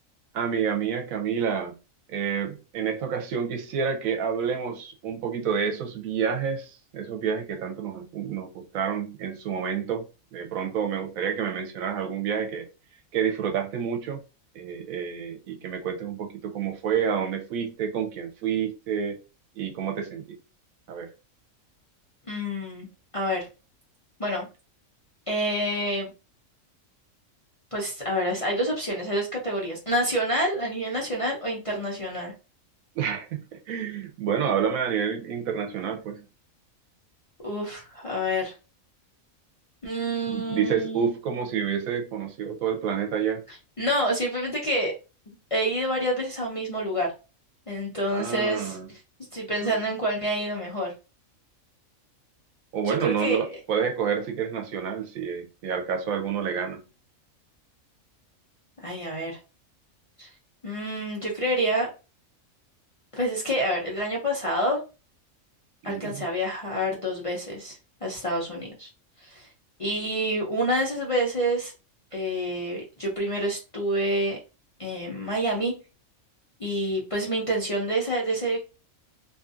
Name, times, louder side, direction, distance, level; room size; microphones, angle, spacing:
voice 1, 0.3-1.7 2.1-10.0 10.3-12.7 13.1-14.2 14.5-19.2 19.6-20.4 20.9-21.1 32.9-36.2 40.2-43.4 48.1-48.9 49.6-49.8 52.7-56.8 65.8-66.3, right 7 dB, 85° right, 1.0 m, -29 dB
voice 2, 22.3-22.9 23.1-23.5 24.2-24.5 25.3-26.1 27.7-32.3 37.4-38.6 39.8-41.1 43.5-44.9 45.5-47.1 47.7-48.8 49.3-50.9 52.9-53.6 58.8-59.4 60.2-60.3 60.6-61.9 63.1-64.8 65.8-68.9 69.2-69.5 69.8-71.7 72.1-74.4 74.8-75.7 76.6-78.6, equal, 35° left, 0.5 m, -28 dB
2.7 x 2.5 x 2.4 m
omnidirectional pair, 1.4 m